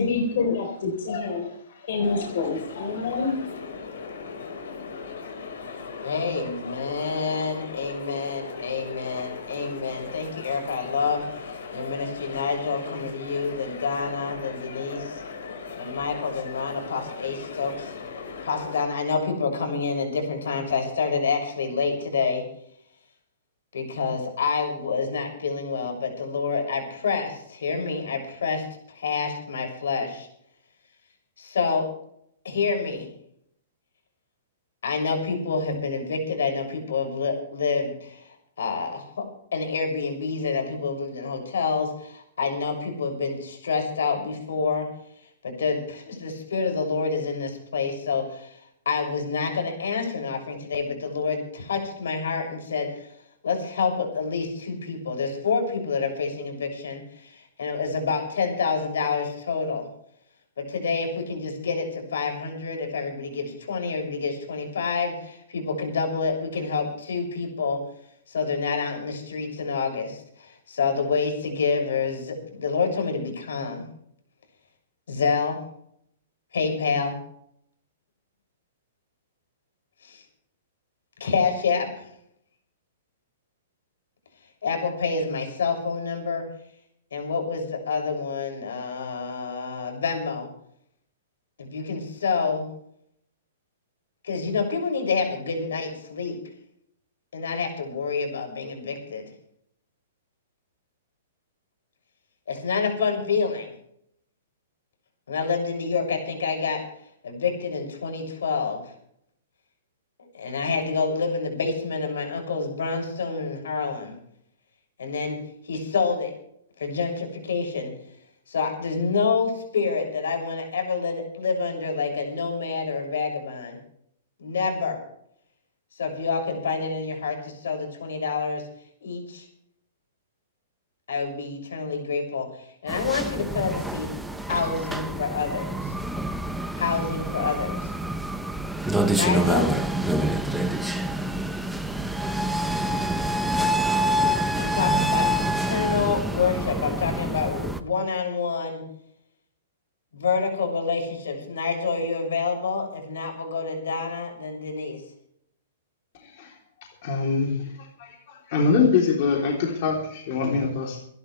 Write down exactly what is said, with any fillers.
be connected to Him in this place. Amen. Amen. Amen. Amen. Amen. Thank you, Erica. I love the ministry. Nigel, coming to you, then Donna, then Denise, and Michael, then Ron, Apostle H. Stokes. Apostle Donna, I know people are coming in at different times. I started actually late today because I was not feeling well, but the Lord, I pressed, hear me, I pressed past my flesh. So, hear me. I know people have been evicted. I know people have li- lived uh, in Airbnbs. I know people have lived in hotels. I know people have been stressed out before. But the, the Spirit of the Lord is in this place. So I was not going to answer an offering today, but the Lord touched my heart and said, let's help at least two people. There's four people that are facing eviction, and it was about ten thousand dollars total. But today, if we can just get it to five hundred, if everybody gives twenty, everybody gives twenty-five, people can double it. We can help two people so they're not out in the streets in August. So the ways to give is, the Lord told me to be calm. Zelle, PayPal, Cash App. Apple Pay is my cell phone number. And what was the other one? Uh, Venmo. If you can sow, because, you know, people need to have a good night's sleep and not have to worry about being evicted. It's not a fun feeling. When I lived in New York, I think I got evicted in twenty twelve. And I had to go live in the basement of my uncle's brownstone in Harlem. And then he sold it for gentrification. So there's no spirit that I want to ever let it live under like a nomad or a vagabond. Never. So if you all can find it in your heart to sell the twenty dollars each, I would be eternally grateful. And I want you to put housing for others. Housing for others. dodici novembre duemilatredici. I'm talking about one-on-one vertical relationships. Nigel, are you available? If not, we'll go to Donna, then Denise. Um, I'm a little busy, but I could talk if you want me to post.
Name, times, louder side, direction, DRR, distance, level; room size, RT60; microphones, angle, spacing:
voice 1, 0.0-1.5 1.8-3.3, left 4 dB, 55° left, 2 dB, 4.0 m, -26 dB
sound 1, 2.0-18.9, left 5 dB, 70° left, 5.2 m, -38 dB
voice 2, 6.0-11.2 11.7-15.2 15.7-17.9 18.4-22.4 23.7-28.6 28.9-30.3 31.4-31.9 32.4-33.1 34.8-39.2 39.5-44.9 45.4-48.5 48.9-53.1 53.4-59.9 60.6-67.8 68.3-73.8 75.1-75.6 76.5-77.2 80.0-80.2 81.2-82.0 84.6-86.4 87.1-90.5 91.6-92.7 94.2-96.4 97.3-99.3 102.5-103.7 105.3-106.8 107.2-108.8 110.2-114.2 115.0-115.4 115.7-116.3 116.8-117.9 118.5-123.8 124.4-125.0 126.0-128.6 129.0-129.5 131.1-132.5 132.8-134.1 134.5-135.9 136.7-137.9 139.1-139.7 144.6-148.8 150.1-155.0, left 5 dB, 85° left, 4 dB, 6.9 m, -27 dB
sound 2, 132.9-147.8, right 1 dB, ahead, 0.8 m, -26 dB
voice 3, 157.0-157.5 158.0-161.0, left 5 dB, 40° left, -1 dB, 3.5 m, -23 dB
27.5 x 11.5 x 3.4 m, 0.68 s
hypercardioid pair, 170°, 0 cm